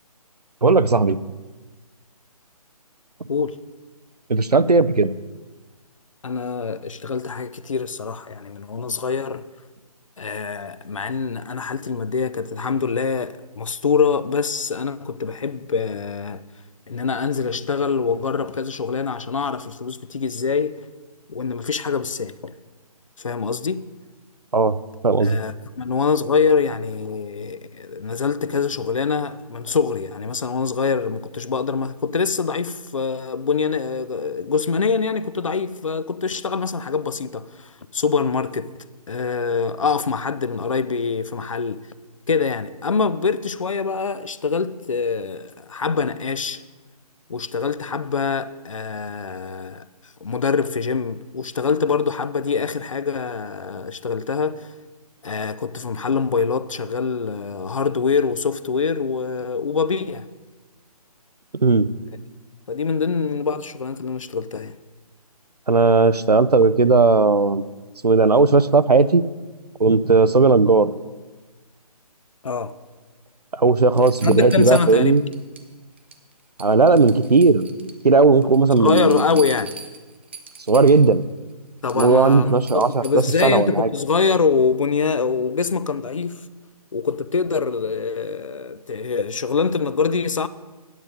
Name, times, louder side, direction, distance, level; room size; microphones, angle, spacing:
voice 1, 0.6-1.2 4.3-5.1 24.5-24.8 25.0-25.4 61.5-61.9 65.7-67.6 68.0-69.2 69.8-70.9 73.5-75.2 76.6-79.3 80.7-81.2 81.9-83.9, right 3 dB, 85° right, 0.5 m, -16 dB
voice 2, 6.2-9.5 10.2-16.4 16.9-20.7 21.3-22.5 23.2-23.9 25.2-38.7 39.1-41.8 42.3-46.6 47.3-49.8 50.2-54.7 55.2-60.3 62.7-64.8 72.4-72.7 74.2-75.2 78.8-79.8 81.8-86.4 86.9-90.5, left 5 dB, 55° left, 0.5 m, -24 dB
sound 1, 73.3-73.4 74.0-75.7 76.0-76.3 76.6-78.0 78.4-81.1 81.5-81.6 81.9-83.8 85.5-85.6, right 5 dB, 20° right, 0.4 m, -40 dB
9.3 x 9.0 x 5.0 m
figure-of-eight pair, 145°, 20 cm